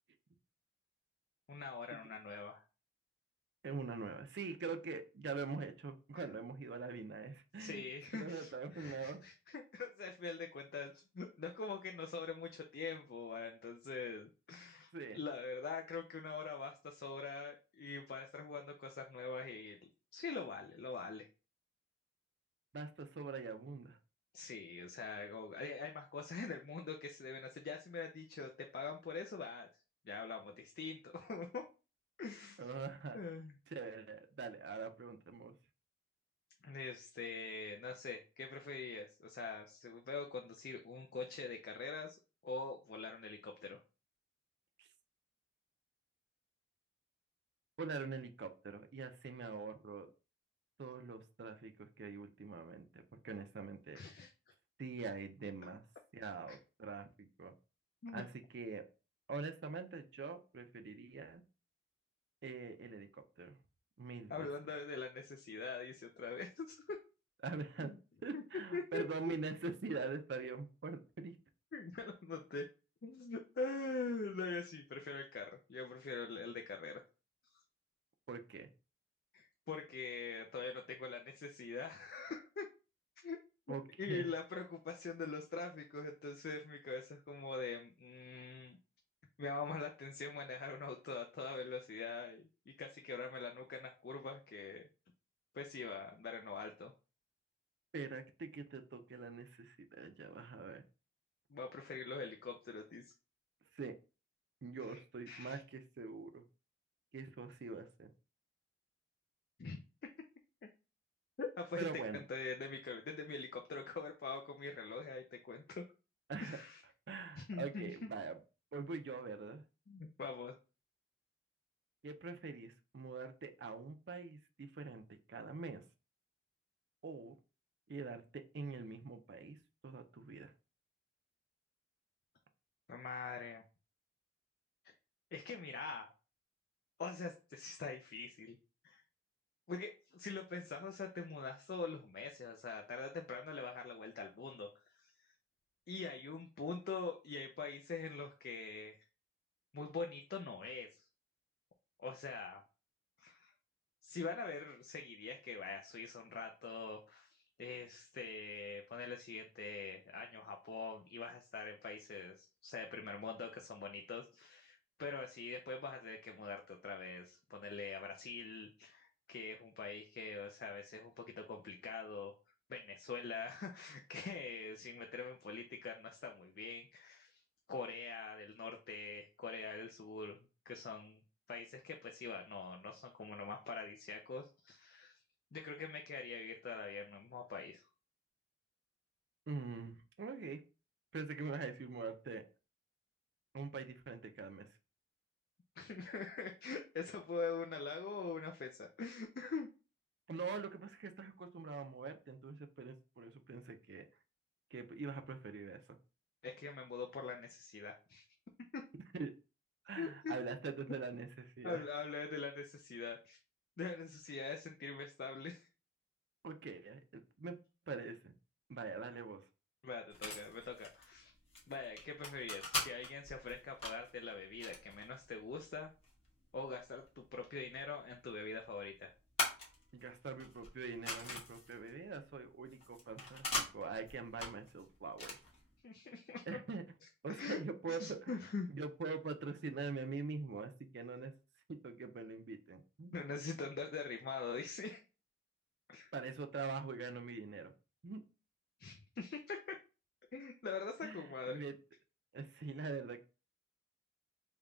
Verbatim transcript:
Una hora en una nueva. En una nueva. Sí, creo que ya lo hemos hecho cuando hemos ido a la Vinaes. Sí. Cuando estábamos en nuevo. O sea, al final de cuentas, no, no es como que nos sobre mucho tiempo, ¿va? Entonces, Sí, la verdad creo que una hora basta, sobra, y para estar jugando cosas nuevas y sí lo vale, lo vale. basta, sobra y abunda. Sí, o sea, como hay, hay más cosas en el mundo que se deben hacer. Ya si me hubieran dicho, te pagan por eso, va, ya hablamos distinto. Ah, Eh, chévere. Dale, ahora preguntemos. Este, no sé, ¿qué preferirías? O sea, si veo conducir un coche de carreras o volar un helicóptero. Volar un helicóptero y así me ahorro todos los tráficos que hay últimamente, porque honestamente sí hay demasiado tráfico. Así que, honestamente, yo preferiría eh, el helicóptero mil Hablando veces. de la necesidad, dice otra vez. Habla- Perdón, mi necesidad está bien fuerte ahorita. Ya lo noté. Ah, no, yo sí, prefiero el carro. Yo prefiero el, el de carrera. ¿Por qué? Porque todavía no tengo la necesidad ¿Por y qué? la preocupación de los tráficos. Entonces mi cabeza es como de... mm, me llama más la atención manejar un auto a toda velocidad y, y casi quebrarme la nuca en las curvas que pues iba a andar en lo alto. Espérate que te toque la necesidad, ya vas a ver. Voy a preferir los helicópteros, dice. Sí, yo estoy más que seguro que eso así va a ser. Ah, pues Pero te bueno, cuento desde mi, ca- desde mi helicóptero que haber pagado con mi reloj, ahí te cuento. ok, vaya, pues voy yo, ¿verdad? Vamos. ¿Qué preferís? ¿Mudarte a un país diferente cada mes o quedarte en el mismo país toda tu vida? Madre. Es que mira, o sea, este sí está difícil. Porque si lo pensás, o sea, te mudas todos los meses, o sea, tarde o temprano le vas a dar la vuelta al mundo. Y hay un punto y hay países en los que muy bonito no es. O sea, si van a haber seguirías que vaya a Suiza un rato, este, ponerle el siguiente año Japón y vas a estar en países, o sea, de primer mundo que son bonitos, pero sí, después vas a tener que mudarte otra vez, ponerle a Brasil, que es un país que, o sea, a veces es un poquito complicado, Venezuela, que sin meterme en política no está muy bien, Corea del Norte, Corea del Sur, que son países que pues iba, no, no son como nomás paradisíacos. Yo creo que me quedaría vivir todavía en el mismo país. Mm, ok, pensé que me ibas a decir mudarte a un país diferente cada mes. ¿Eso fue un halago o una ofensa? No, lo que pasa es que estás acostumbrado a moverte, entonces por eso, por eso pensé que, que ibas a preferir eso. Es que me mudó por la necesidad. Hablaste desde la necesidad. Habla, habla de la necesidad, de la necesidad de sentirme estable. Ok, eh, me parece. Vaya, dale vos. Vaya, te toca, me toca. Vaya, ¿qué preferirías? Que alguien se ofrezca a pagarte la bebida que menos te gusta o gastar tu propio dinero en tu bebida favorita. Gastar mi propio dinero en mi propia bebida. Soy único, fantástico. I can buy myself flowers. O sea, yo puedo, yo puedo patrocinarme a mí mismo, así que no necesito que me lo inviten. No necesito andar de arrimado, dice. Para eso trabajo y gano mi dinero. La verdad está con madre. Lit- Sí, la verdad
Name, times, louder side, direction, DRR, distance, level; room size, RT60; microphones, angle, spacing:
voice 1, 1.5-2.6 7.6-19.8 20.1-21.3 24.3-29.7 30.1-31.6 32.2-32.6 33.1-33.6 36.6-42.2 42.4-43.8 53.9-54.3 56.5-56.6 58.0-58.2 64.3-67.0 67.8-68.0 68.3-68.4 68.7-69.0 71.7-72.7 73.0-77.0 79.3-82.7 83.2-83.4 84.0-88.8 89.4-94.8 95.5-96.9 101.5-103.1 104.9-105.0 105.3-105.6 109.6-109.8 111.4-111.9 112.3-115.8 116.4-116.8 117.4-118.1 119.9-120.5 132.9-133.6 135.3-136.1 137.0-138.6 138.8-139.0 139.7-144.7 145.0-145.1 145.9-149.0 149.7-151.0 152.0-152.6 153.2-153.5 154.0-172.3 172.7-177.4 177.7-181.2 181.5-185.2 185.5-187.8 195.8-199.7 206.4-208.2 208.7-208.8 210.0-210.3 211.6-213.4 213.8-215.7 219.8-221.3 221.7-225.9 226.5-229.1 235.8-236.6 237.3-237.6 237.9-238.7 243.1-245.0 245.9-246.1 248.8-249.8 250.3-251.6, left 4 dB, 60° left, 4 dB, 0.4 m, -44 dB
voice 2, 3.6-7.8 8.2-9.2 14.9-15.2 22.7-24.0 32.6-33.2 33.7-35.6 44.8-44.9 47.8-50.1 50.8-54.0 54.8-55.8 56.1-57.5 58.1-58.8 59.3-61.4 62.4-63.6 64.0-64.5 67.4-67.9 68.2-71.4 78.3-78.7 83.7-83.8 84.1-84.2 97.9-100.8 103.7-103.9 104.6-106.4 107.1-108.1 111.8-112.2 116.3-116.6 117.1-118.4 118.7-119.6 122.0-125.0 125.3-125.8 127.0-127.3 127.9-129.6 129.8-130.5 189.5-190.6 191.1-192.4 193.5-194.7 200.3-204.0 204.7-206.0 209.1-209.3 209.9-211.8 216.4-217.5 217.9-218.3 218.7-219.4 229.9-235.4 236.5-236.8 237.2-238.4 238.7-241.3 241.7-243.2 246.1-247.7 248.0-248.2 251.0-251.8 252.3-253.2, right 4 dB, 65° right, 7 dB, 0.5 m, -44 dB
sound 1, 220.1-235.7, left 2 dB, 35° left, 1.1 m, -44 dB
3.5 x 2.2 x 3.7 m, 0.32 s
head